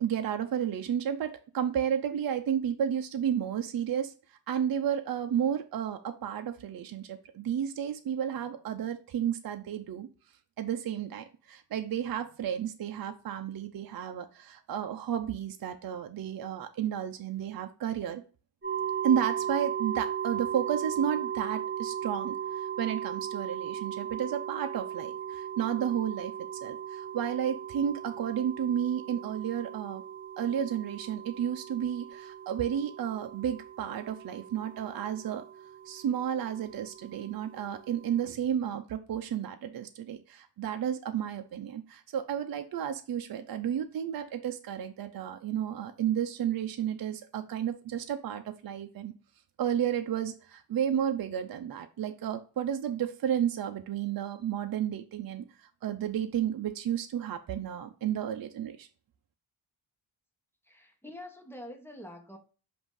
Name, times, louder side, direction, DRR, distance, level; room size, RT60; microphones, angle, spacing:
voice 1, 0.0-4.1 4.5-10.1 10.6-18.2 19.0-26.3 26.6-30.0 30.4-35.4 35.9-49.1 49.6-55.4 55.8-58.9, right 9 dB, 50° right, 6 dB, 0.6 m, -32 dB
sound 1, 18.6-38.2, right 9 dB, 25° right, 2.8 m, -37 dB
voice 2, 60.6-62.4, left 1 dB, 5° left, 3 dB, 1.1 m, -45 dB
7.7 x 2.7 x 4.7 m, 0.36 s
wide cardioid pair, 155°, 45 cm